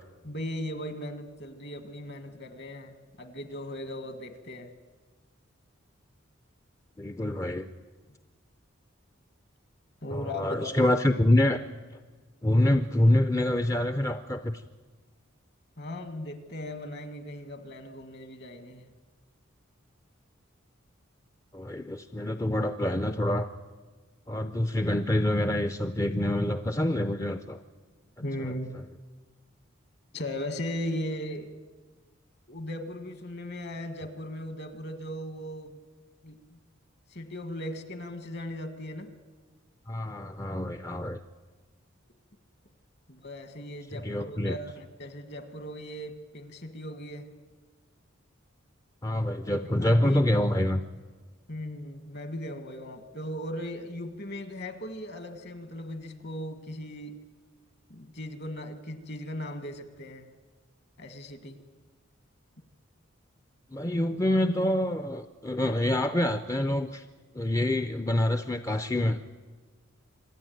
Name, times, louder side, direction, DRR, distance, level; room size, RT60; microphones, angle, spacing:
voice 1, 0.2-4.7 10.0-10.8 15.8-18.8 28.2-28.7 30.1-31.6 32.5-35.8 36.2-36.6 37.1-39.1 43.1-47.3 49.5-50.2 51.5-57.2 57.9-60.3 61.0-61.6, left 1 dB, 50° left, 9 dB, 1.6 m, -38 dB
voice 2, 7.0-7.7 10.1-11.6 12.4-14.6 21.5-23.5 24.3-27.6 28.4-28.5 39.9-41.2 43.9-44.5 49.0-50.8 63.7-67.0 67.3-69.3, left 1 dB, 15° left, 9 dB, 0.5 m, -26 dB
26.0 x 11.0 x 9.2 m, 1.4 s
head